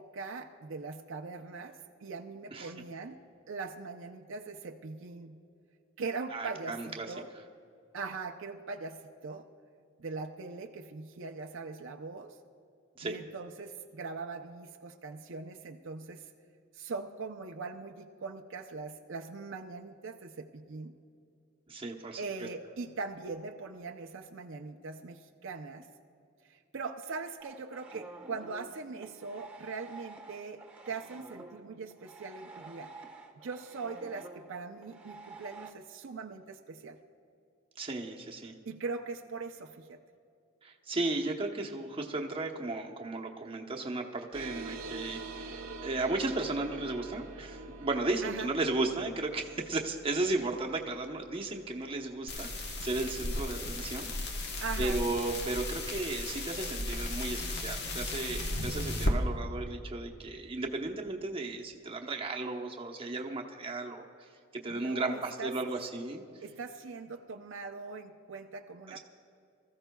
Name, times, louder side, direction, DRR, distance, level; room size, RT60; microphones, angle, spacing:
voice 1, 0.0-3.2 3.5-5.4 6.0-7.3 7.9-9.5 10.0-12.4 13.0-16.3 16.7-20.9 22.2-25.9 26.4-30.6 30.9-32.9 33.4-37.0 38.7-40.0 48.2-48.5 53.2-53.3 54.6-55.0 64.7-65.5 66.4-69.0, right 4 dB, 60° right, 4 dB, 0.5 m, -41 dB
voice 2, 6.3-7.1 13.0-13.1 21.7-22.2 37.8-38.5 40.6-54.1 54.4-54.5 54.8-64.1 64.5-66.4 68.9-69.0, right 2 dB, 25° right, 1 dB, 0.9 m, -35 dB
sound 1, 27.4-35.7, right 3 dB, 10° right, 1.2 m, -49 dB
sound 2, 44.3-55.3, right 3 dB, 80° right, 1.0 m, -46 dB
sound 3, 52.3-59.1, left 1 dB, 55° left, 1.1 m, -35 dB
24.0 x 14.5 x 2.3 m, 2.5 s
head